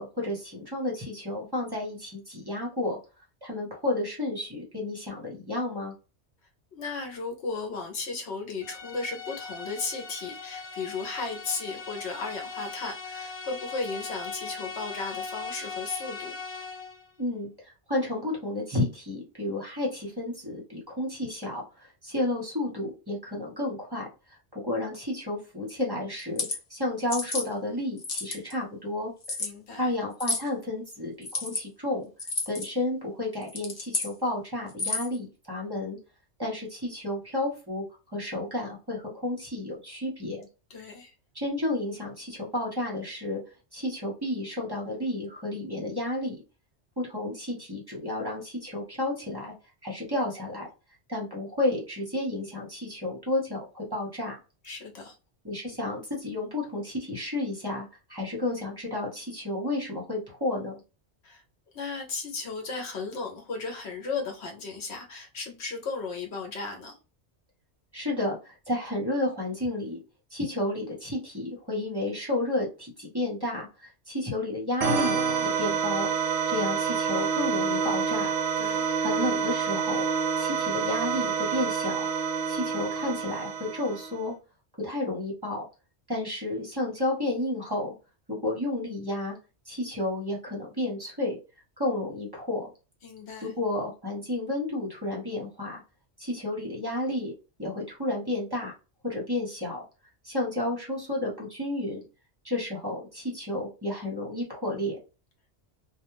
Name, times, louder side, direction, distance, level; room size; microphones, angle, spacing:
voice 1, 0.0-3.0 3.4-5.9 17.2-29.1 29.8-32.1 32.5-36.0 36.4-37.8 38.1-40.5 41.3-43.4 43.7-46.4 47.0-49.5 49.8-50.7 51.1-54.4 55.4-60.8 67.9-70.0 70.3-76.1 76.5-78.3 79.0-80.0 80.4-82.1 82.5-84.3 84.8-85.7 86.1-87.9 88.3-89.4 89.7-91.4 91.8-92.7 93.4-95.8 96.2-97.3 97.6-98.7 99.0-99.8 100.2-102.0 102.4-105.0, left 1 dB, 20° right, 0.9 m, -31 dB
voice 2, 6.7-16.4 29.4-29.9 40.7-41.1 54.6-55.2 61.2-61.4 61.7-67.0 78.6-79.0 93.0-93.5, left 4 dB, 70° left, 1.0 m, -35 dB
sound 1, 8.6-17.1, left 4 dB, 85° left, 1.0 m, -39 dB
sound 2, 26.2-26.6 27.1-27.5 28.0-28.5 29.2-29.5 30.2-30.5 31.2-31.6 32.2-32.7 33.4-34.1 34.7-35.2, left 3 dB, 40° left, 0.6 m, -31 dB
sound 3, 74.8-84.2, right 6 dB, 70° right, 0.8 m, -28 dB
2.3 x 2.3 x 3.0 m
omnidirectional pair, 1.2 m